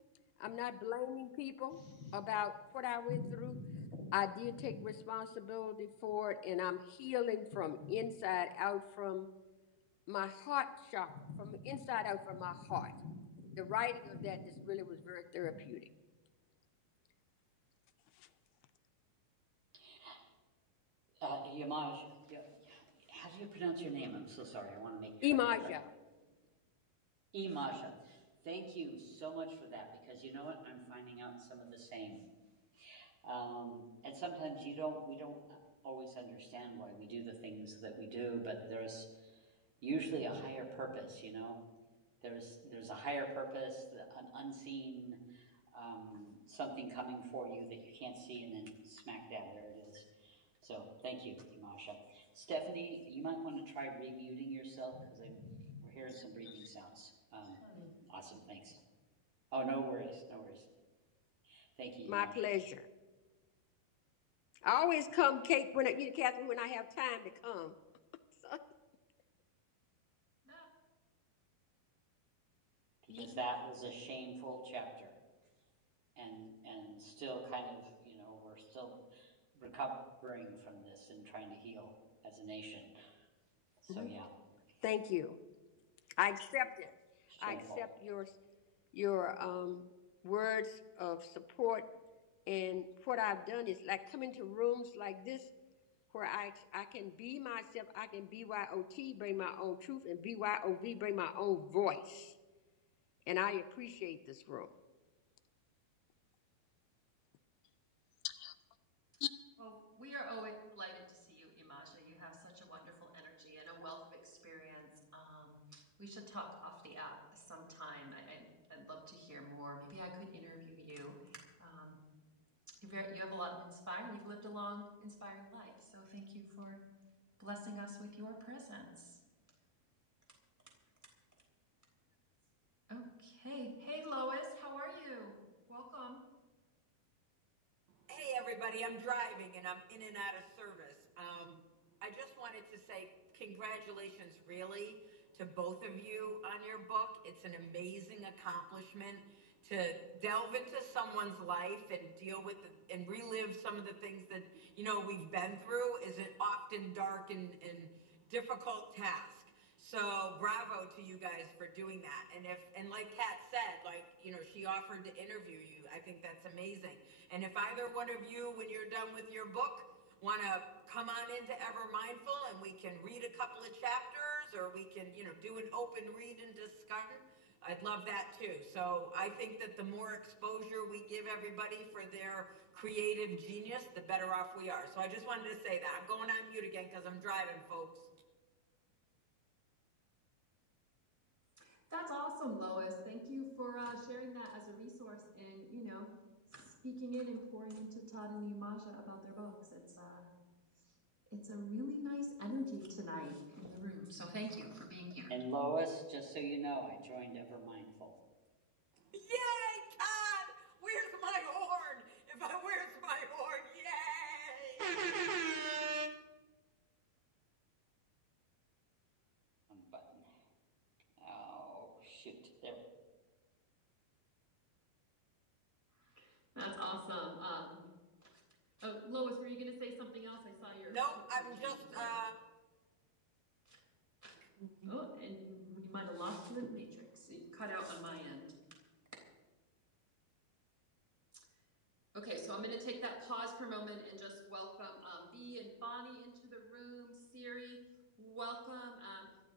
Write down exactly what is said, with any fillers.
I'm not blaming people about what I went through. I did take responsibility for it, and I'm healing from inside out, from my heart chakra, from inside out, from my heart. The writing of that just really was very therapeutic. Uh, Yamaj, how do you pronounce your name? I'm so sorry. I want to make sure. Imaja. Imaja. Thank you so much for that, because you know what? I'm finding out some of the same. Um, and sometimes you don't, we don't always understand why we do the things that we do, but there's usually a higher purpose, you know? There's, there's a higher purpose, an unseen, um, something coming for you that you can't see, and then smack dab, there it is. So thank you, Imasha. Stephanie, you might want to try remuting yourself, because we're hearing some breathing sounds. Um, awesome, thanks. Oh, no worries, no worries. Thank you. My pleasure. I always come, Kate, when I, you know, Catherine, when I have time to come. So. Because that was a shameful chapter, and and still kind of, you know, we're still recovering from this and trying to heal as a nation. So mm-hmm. yeah. Thank you. I accept it. Shameful. I accept your your um, words of support. And what I've done is like come into rooms like this where I I can be myself. I can B Y O T, bring my own truth, and B Y O V, bring my own voice. And I appreciate this room. Well, we are always delighted to see you, Imasha. You have such a wonderful energy and a wealth of experience. Um, we should talk off the app sometime. I, I'd love to hear more. Maybe I could interview you. Um, very, you have a lot of inspiring. You've lived a long, inspiring life. So thank you for blessing us with your presence. Okay. Hey, Lois, how are you? Welcome. Hey, everybody. I'm driving and I'm in and out of service. Um, I just wanted to say congratulations, really, to both of you on your book. It's an amazing accomplishment to delve into someone's life and deal with the, and relive some of the things that, you know, we've been through is an often dark and, and difficult task. So bravo to you guys for doing that. And if, and like Kat said, like, you know, she offered to interview you. I think that's amazing. And if either one of you, when you're done with your book, want to come on into Ever Mindful and we can read a couple of chapters, or we can, you know, do an open read and discussion, I'd love that too. So I think that the more exposure we give everybody for their creative genius, the better off we are. So I just wanted to say that. I'm going on mute again because I'm driving, folks. That's awesome, Lois. Thank you for uh, sharing that as a resource and, you know, speaking in and pouring into Todd and Imasha about their books. It's uh, it's a really nice energy tonight in the room. So thank you for being here. And Lois, just so you know, I joined Ever Mindful. Yay, Todd! Where's my horn? If I where's my horn? Yay! Unbutton. Oh, shoot. There. That's awesome. Um, oh, Lois, were you going to say something else? I saw your... No, I'm just... Uh... Oh, and you might have lost the matrix. It cut out on my end. Okay, so I'm going to take that pause for a moment and just welcome um, Bea and Bonnie into the room. Siri, welcome. Um,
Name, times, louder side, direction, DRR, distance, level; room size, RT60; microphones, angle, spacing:
voice 1, 0.4-1.8 2.1-3.5 4.1-9.3 10.1-11.1 11.7-12.9 13.6-14.4 14.7-15.8 25.2-25.8 56.5-56.7 62.1-62.8 64.6-67.8 68.4-68.6 73.1-73.4 83.9-84.1 84.8-85.4 86.2-86.9 87.4-88.3 88.9-89.9 90.2-91.8 92.5-95.5 96.1-102.3 103.3-104.7 108.2-108.5 109.2-109.3, left 12 dB, 85° left, 9 dB, 2.6 m, -38 dB
voice 2, 1.7-2.2 3.1-4.2 4.4-4.9 7.5-8.0 11.1-11.8 12.3-13.8 14.0-14.6 15.4-15.6 54.9-55.8 57.6-57.9, left 3 dB, 55° left, -1 dB, 5.6 m, -47 dB
voice 3, 19.7-20.2 21.2-25.8 27.3-32.2 32.7-35.6 35.8-39.4 39.8-41.6 42.2-55.4 55.8-57.6 58.1-58.8 59.5-60.7 61.4-62.3 73.1-75.1 76.2-80.0 80.2-81.9 82.2-83.2 83.8-84.3 87.3-87.8 205.3-208.1 219.7-220.4 221.2-222.3 222.6-222.8, right 3 dB, 55° right, 0 dB, 2.9 m, -44 dB
voice 4, 109.6-122.0 122.8-126.8 127.4-129.2 132.9-135.3 135.7-136.2 191.6-196.1 196.5-200.3 201.3-205.3 226.1-227.8 228.2-228.4 228.8-231.0 231.4-232.1 233.6-233.8 234.2-234.3 234.8-238.5 242.1-247.8 248.2-249.3, equal, 5° right, 0 dB, 2.6 m, -46 dB
voice 5, 138.1-141.6 142.0-143.1 143.3-149.9 150.2-157.9 158.3-169.7 170.2-177.2 177.6-188.0 209.1-216.1 230.9-232.3 234.6-234.9, right 6 dB, 80° right, 4 dB, 2.9 m, -42 dB
26.0 x 14.0 x 2.7 m, 1.2 s
omnidirectional pair, 4.5 m